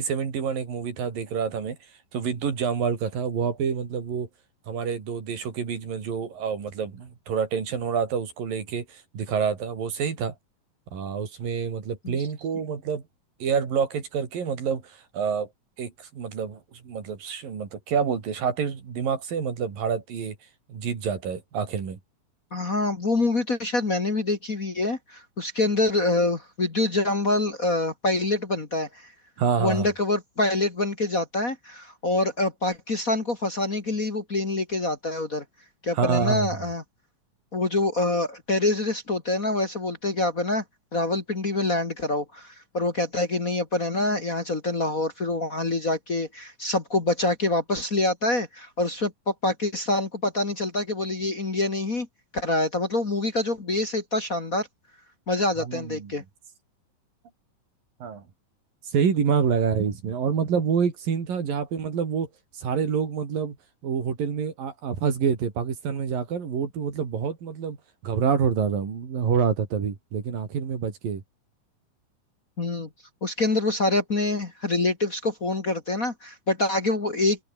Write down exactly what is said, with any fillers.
Seventy one एक movie था, देख रहा था मैं, तो विद्युत जामवाल का था। वहाँ पे मतलब वो हमारे दो देशों के बीच में जो अ, मतलब थोड़ा टेंशन हो रहा था उसको लेके दिखा रहा था, वो सही था। अ, उसमें मतलब प्लेन को मतलब एयर ब्लॉकेज करके मतलब अ, एक मतलब मतलब मतलब क्या बोलते हैं, शातिर दिमाग से मतलब भारत ये जीत जाता है आखिर में। हाँ, वो मूवी तो शायद मैंने भी देखी हुई है। उसके अंदर अ, विद्युत जामवाल पायलट बनता है। हाँ वो हाँ हाँ। अंडर कवर पायलट बन के जाता है। और अ, पाकिस्तान को फंसाने के लिए वो प्लेन लेके जाता है उधर। क्या हाँ अपन है हाँ ना, हाँ अ, वो जो टेररिस्ट होते हैं ना, वो ऐसे बोलते हैं कि आप है ना रावलपिंडी में लैंड कराओ। पर वो कहता है कि नहीं, अपन है ना यहाँ चलते हैं लाहौर। फिर वो वहां ले जाके सबको बचा के वापस ले आता है। और उसमें प- पाकिस्तान को पता नहीं चलता कि बोले ये इंडिया ने ही कराया था। मतलब मूवी का जो बेस है इतना शानदार, मजे आ हाँ जाते हैं देख के। हाँ। सही दिमाग लगा है इसमें। और मतलब वो एक सीन था जहाँ पे मतलब वो सारे लोग मतलब वो होटल में आ, आ, फंस गए थे पाकिस्तान में जाकर। वो तो मतलब बहुत मतलब घबराहट हो रहा था हो रहा था तभी, लेकिन आखिर में बच गए। हम्म। उसके अंदर वो सारे अपने रिलेटिव्स को फोन करते हैं ना। बट आगे वो एक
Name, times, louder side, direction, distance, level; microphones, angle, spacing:
voice 1, 0.0-1.8 2.1-4.3 4.7-10.3 10.9-13.0 13.4-15.5 15.8-20.4 20.7-22.0 29.4-29.9 35.9-36.5 55.6-56.1 58.0-58.2 58.8-62.3 62.5-63.6 63.8-67.8 68.0-71.2, right 6 dB, 80° right, 5.4 m, -27 dB
voice 2, 22.5-29.1 29.6-35.4 35.8-36.8 37.5-40.6 40.9-52.1 52.3-54.7 55.3-56.2 72.6-72.9 73.2-77.4, left 2 dB, 30° left, 2.1 m, -26 dB
omnidirectional pair, 3.9 m